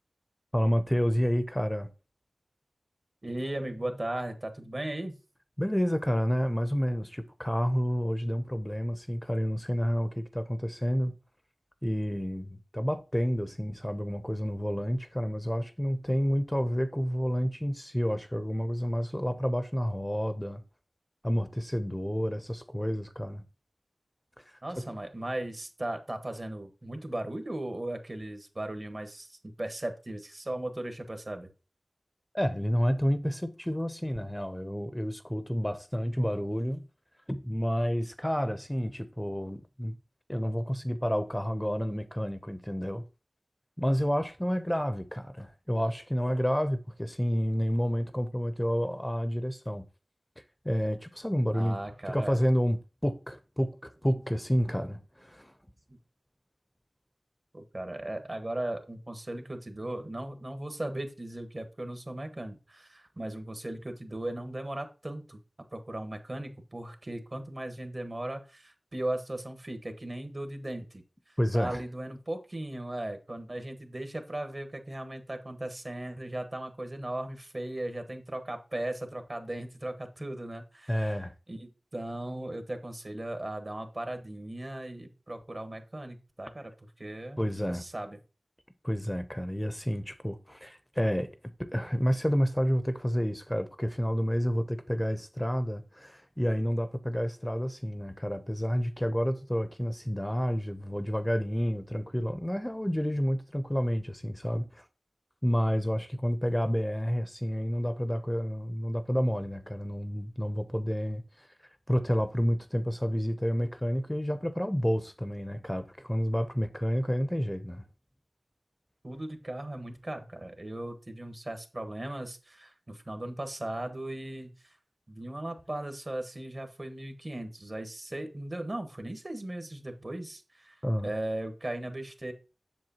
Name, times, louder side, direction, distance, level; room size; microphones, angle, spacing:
voice 1, 0.5-1.9 5.6-11.2 11.8-20.6 21.2-23.4 32.3-36.8 37.3-39.9 40.3-43.0 43.8-49.9 50.4-51.8 52.1-55.5 71.4-71.8 80.9-81.3 87.4-87.8 88.8-91.3 91.7-104.8 105.4-111.5 111.9-117.9 130.8-131.1, equal, 10° left, 0.7 m, -29 dB
voice 2, 3.2-5.2 24.6-31.5 51.5-52.4 55.9-56.0 57.5-65.4 65.7-86.7 87.0-88.2 119.0-124.8 125.1-132.3, right 1 dB, 45° right, 1.4 m, -37 dB
7.7 x 6.8 x 2.9 m
wide cardioid pair, 45°, 0 cm